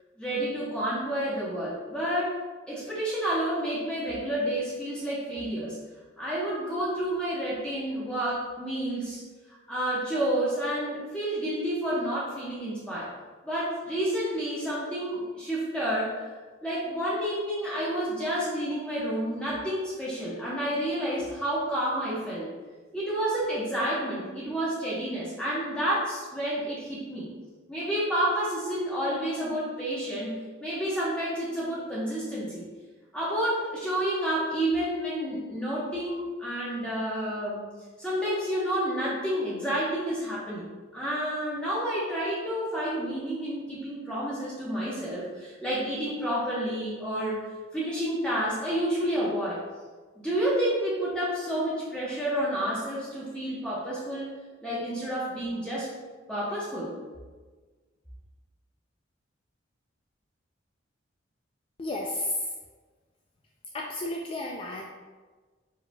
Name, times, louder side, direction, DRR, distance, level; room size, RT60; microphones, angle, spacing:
voice 1, 0.2-5.8 6.2-9.2 9.7-13.1 13.4-16.3 16.6-22.5 22.9-27.3 27.7-32.6 33.1-37.7 38.0-49.6 50.2-54.3 54.6-55.9 56.3-56.9, right 1 dB, 5° left, -9 dB, 0.9 m, -30 dB
voice 2, 61.8-62.5 63.7-64.9, left 1 dB, 30° left, -1 dB, 0.4 m, -32 dB
5.0 x 4.8 x 2.2 m, 1.3 s
head